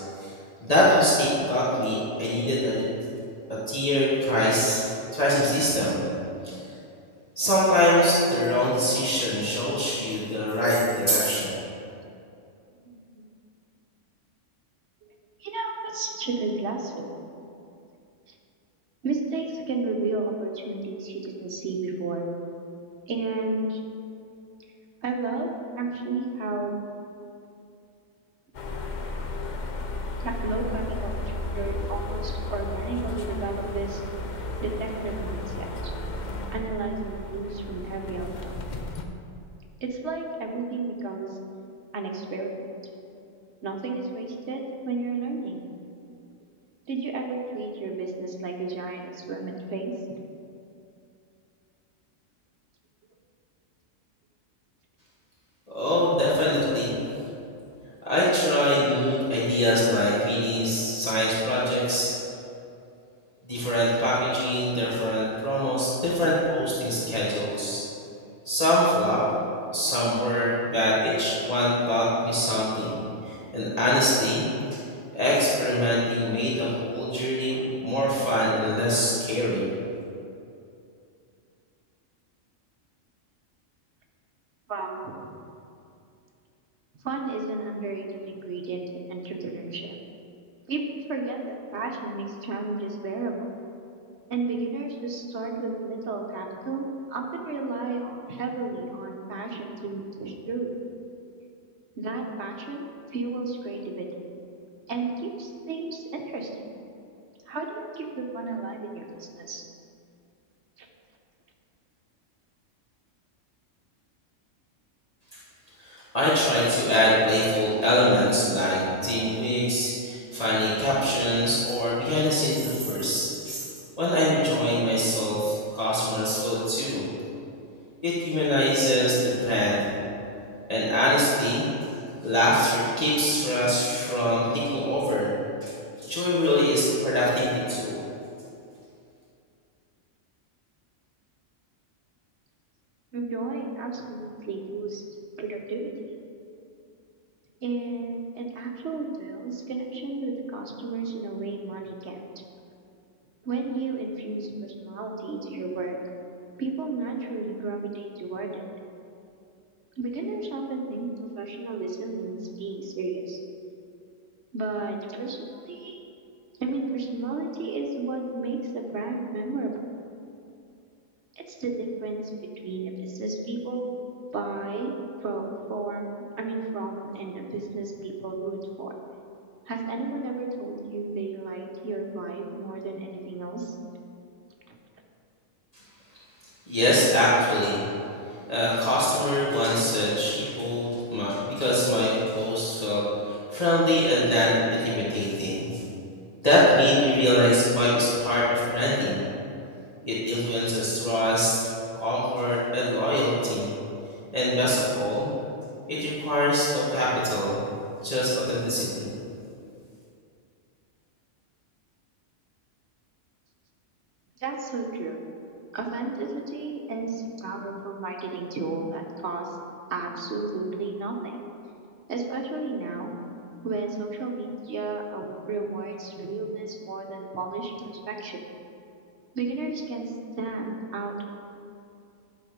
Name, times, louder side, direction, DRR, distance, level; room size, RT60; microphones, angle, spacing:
voice 1, 0.6-2.8 3.5-4.8 5.1-6.0 6.4-6.6 7.4-11.5 55.7-57.0 58.0-62.2 63.5-67.8 68.4-69.2 69.7-74.4 74.7-74.8 75.1-79.7 115.8-123.7 124.0-127.0 128.0-129.9 130.7-131.7 132.2-135.3 135.6-135.7 136.0-138.0 186.7-187.8 188.5-195.8 196.4-199.2 200.0-201.6 202.0-203.7 204.3-205.3 205.9-207.6 208.0-209.1, left 1 dB, 30° left, -9 dB, 1.5 m, -24 dB
voice 2, 12.9-13.3 15.4-17.2 18.3-18.4 19.0-22.3 23.1-23.8 25.0-26.7 30.2-34.0 34.6-35.9 36.5-38.6 39.8-41.4 41.9-42.7 43.6-45.6 46.9-49.9 84.7-85.3 87.0-90.0 90.7-90.8 91.1-93.4 94.3-100.7 102.0-104.3 104.9-106.8 107.5-109.6 110.8-110.9 143.1-145.0 145.4-146.2 147.6-152.2 153.4-156.0 156.6-158.6 160.0-163.4 164.5-166.0 166.6-169.8 171.4-174.0 174.3-174.9 175.2-178.9 179.7-183.7 214.4-215.2 215.7-219.6 219.9-221.4 222.1-223.1 223.6-228.4 229.3-231.2, right 3 dB, 60° right, 2 dB, 1.2 m, -32 dB
sound 1, 28.5-39.0, left 2 dB, 50° left, 0.6 m, -33 dB
11.0 x 4.3 x 5.1 m, 2.6 s
omnidirectional pair, 1.3 m